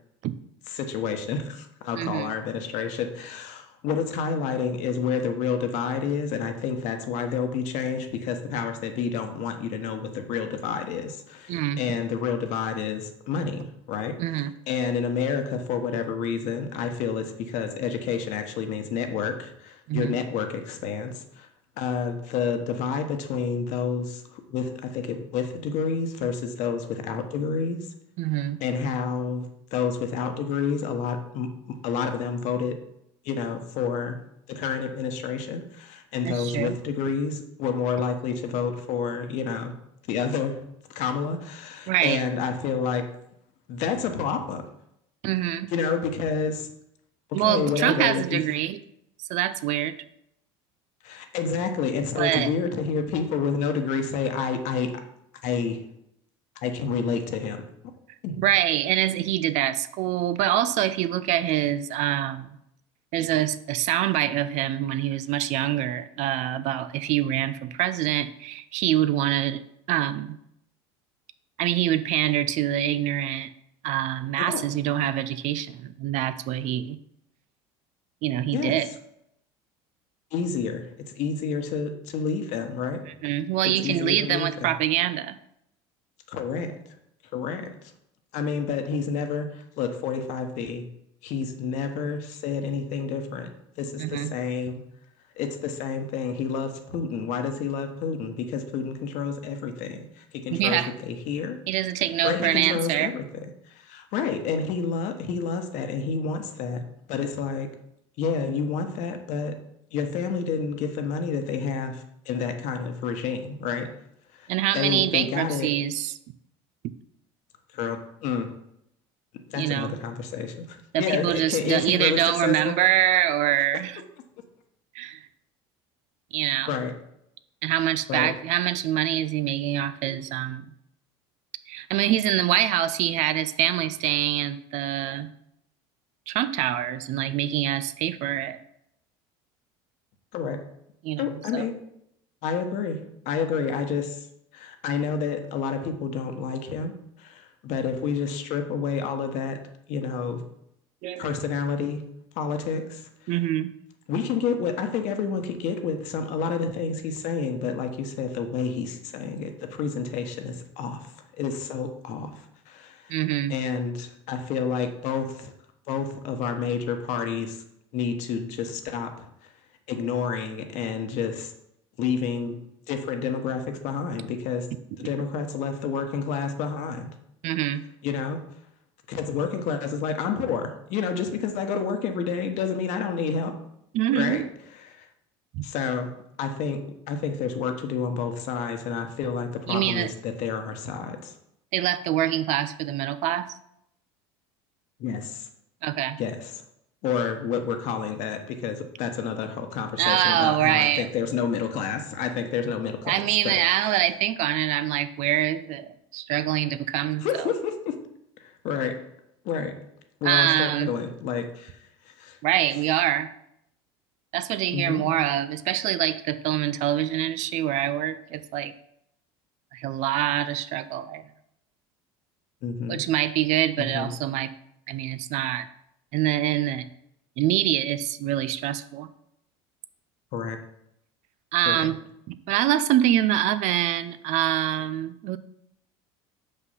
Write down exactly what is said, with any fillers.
situation, I'll call our Mhm. administration. What it's highlighting is where the real divide is, and I think that's why there'll be change because the powers that be don't want you to know what the real divide is. Mm. And the real divide is money, right? Mhm. And in America, for whatever reason, I feel it's because education actually means network, your Mhm. network expands. Uh, the divide between those with, I think it, with degrees versus those without degrees, Mhm. and how those without degrees, a lot, a lot of them voted, you know, for the current administration, and That's those true. with degrees were more likely to vote for, you know, the other Kamala. Right. And I feel like that's a problem, Mhm. you know, because okay, Well, Trump whatever, has a he's degree, so that's weird. exactly, and so it's But weird to hear people with no degree say, I, I, I, I can relate to him. Right, and as he did that at school, but also if you look at his, um, there's a, a soundbite of him when he was much younger uh, about if he ran for president, he would want to. Um, I mean, he would pander to the ignorant uh, masses who Yes. don't have education, and that's what he, you know, he did. Yes. Easier. It's easier to to lead them, right? Mhm. Well, It's you can easier to lead them lead with them. propaganda. Correct. Correct. I mean, but he's never, look, forty-five B, he's never said anything different. This is the Mhm. same, it's the same thing. He loves Putin. Why does he love Putin? Because Putin controls everything. He controls Yeah. what they hear, He doesn't take no right? for He an controls answer. everything. Right. And he love he loves that and he wants that. But it's like, yeah, you want that, but your family didn't get the money that they have in that kind of regime, right? And how They many they got it. bankruptcies? Girl, mm, You that's know, another conversation. that Yeah, people just do, is he either really don't successful? remember or you know, Right. and how much But back, how much money is he making off his? Um, I mean, he's in the White House. He had his family staying at the Trump Towers and like making us pay for it. correct. You know, I so. mean, I agree. I agree. I just, I know that a lot of people don't like him, but if we just strip away all of that, you know, personality politics, Mhm. we can get what I think everyone could get with some a lot of the things he's saying. But like you said, the way he's saying it, the presentation is off. It is so off. Mhm. And I feel like both both of our major parties need to just stop ignoring and just leaving different demographics behind because the Democrats left the working class behind. Mhm. You know, because the working class is like, I'm poor. You know, just because I go to work every day doesn't mean I don't need help, Mhm. right? So I think I think there's work to do on both sides, and I feel like the You mean problem that is that there are sides. they left the working class for the middle class? Yes. Okay. Yes. Or what we're calling that, because that's another whole conversation Oh, about how I think right. there's no middle class. I think there's no middle class. I mean, but now that I think on it, I'm like, where is it struggling to become so? Right. Right. We're all Um, struggling. Like, Right, we are. That's what they hear Mhm. more of, especially like the film and television industry where I work. It's like a lot of struggle there, Mhm. which might be good, but it Mhm. also might. I mean, it's not in the in the immediate. It's really stressful. Correct. Um, Correct. but I left something in the oven. Um,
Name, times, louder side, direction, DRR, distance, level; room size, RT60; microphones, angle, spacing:
voice 1, 0.7-14.2 14.7-21.5 21.8-27.9 28.6-32.7 33.2-34.2 34.5-39.7 40.1-40.6 40.9-43.0 43.7-44.7 45.7-46.7 47.3-48.4 51.0-54.9 55.4-55.8 56.6-57.6 58.2-58.4 74.5-74.6 78.5-78.8 80.3-83.0 83.8-84.7 86.3-86.8 87.3-87.7 88.3-90.8 91.2-93.5 93.8-94.8 95.4-101.6 102.2-103.2 103.7-106.8 107.1-107.7 108.2-109.6 109.9-113.9 114.4-115.7 117.7-118.5 119.5-122.7 126.7-126.9 128.1-128.3 140.3-140.6 141.2-141.7 142.4-144.2 144.5-146.9 147.2-149.6 149.9-150.4 151.2-152.0 152.4-153.1 154.1-161.1 161.4-163.1 163.5-165.5 165.9-167.6 167.9-169.2 169.9-171.5 172.0-172.6 172.9-174.7 174.9-177.1 178.0-178.4 179.1-183.5 184.1-184.4 184.9-185.1 185.6-186.1 186.4-186.8 187.1-191.3 195.0-195.5 196.2-196.5 197.0-203.6 207.2-208.0 208.4-209.0 209.4-209.7 210.2-211.8 212.2-212.4 214.7-215.0 222.6-223.0 223.8-224.1 230.3-230.6 231.6-231.8, left 6 dB, 65° left, 6 dB, 1.2 m, -29 dB
voice 2, 2.0-2.4 11.5-11.8 14.2-14.5 19.9-20.2 28.2-28.6 36.2-36.8 41.9-42.2 45.2-45.7 47.3-48.8 49.3-50.0 52.2-52.5 58.4-62.6 63.1-69.6 69.9-70.4 71.6-73.5 73.8-77.0 78.2-78.9 83.1-85.4 94.0-94.3 100.5-100.9 101.7-103.1 114.5-116.2 119.5-120.0 120.9-124.0 124.9-125.3 126.3-126.7 127.6-130.6 131.7-135.3 136.3-138.6 141.0-141.7 151.0-151.3 153.3-153.7 163.1-163.5 177.4-177.8 183.9-184.4 185.5-185.6 189.7-190.1 191.7-193.6 195.8-196.2 200.0-201.1 203.1-207.5 210.2-210.9 212.4-213.3 214.3-218.7 219.7-221.3 222.9-224.5 224.9-225.7 226.1-226.9 227.4-229.1 231.5-232.0 232.3-235.4, right 13 dB, 65° right, 14 dB, 0.6 m, -25 dB
6.1 x 5.5 x 5.6 m, 0.77 s
hypercardioid pair, 85°, 13 cm